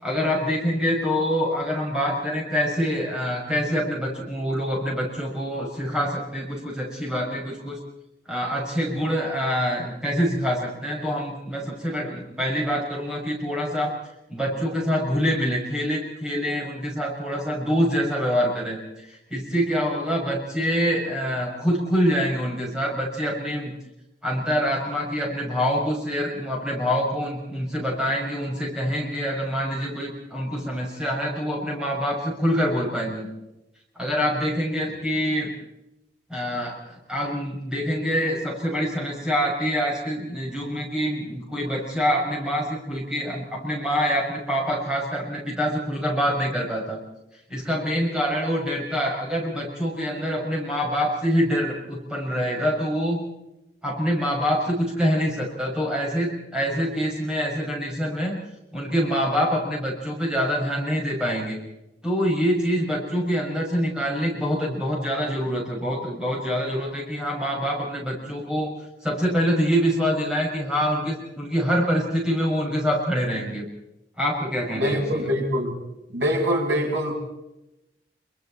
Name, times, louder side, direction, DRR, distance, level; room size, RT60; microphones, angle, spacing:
voice 1, 0.0-7.8 8.3-14.0 14.3-23.7 24.2-33.3 34.0-35.5 36.3-47.0 47.5-53.2 53.8-58.4 58.7-61.6 62.0-68.8 69.0-73.7 74.2-75.3, equal, 5° right, -3 dB, 6.0 m, -25 dB
voice 2, 74.8-75.8 76.1-77.1, equal, 85° right, -1 dB, 7.3 m, -24 dB
27.0 x 24.5 x 4.3 m, 0.90 s
head